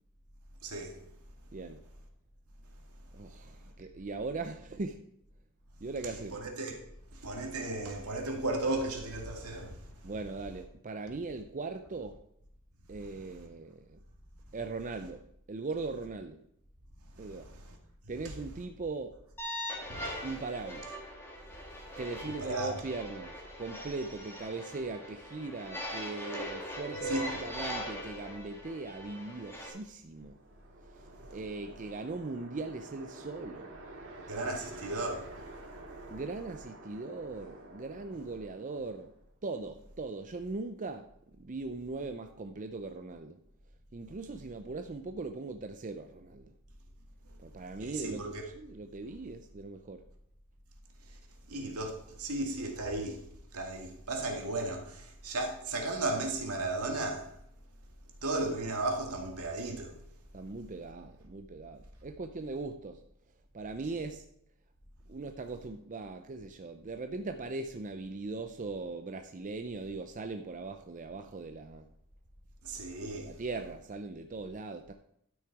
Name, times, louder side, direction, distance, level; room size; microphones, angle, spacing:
voice 1, 0.6-1.0 6.1-6.7 7.1-10.1 13.0-13.1 17.1-17.8 19.9-20.3 22.3-22.8 27.0-27.4 31.2-31.4 34.3-35.5 47.3-47.4 47.8-48.5 51.1-51.2 51.5-53.3 53.5-57.4 58.2-60.0 72.6-73.4, right 2 dB, 80° right, 2.1 m, -35 dB
voice 2, 3.1-5.0 5.8-6.4 10.0-12.2 12.9-14.0 14.5-15.2 15.5-16.4 17.2-17.5 18.1-19.2 20.2-20.9 22.0-30.4 31.0-33.7 36.1-39.1 39.4-43.4 43.9-46.5 47.4-50.0 60.3-63.0 63.5-64.2 65.1-71.9 73.2-74.9, right 3 dB, 35° right, 0.5 m, -40 dB
sound 1, 19.4-29.7, equal, 10° left, 2.2 m, -41 dB
sound 2, 30.1-39.2, right 2 dB, 60° right, 2.1 m, -49 dB
12.0 x 6.3 x 4.7 m
head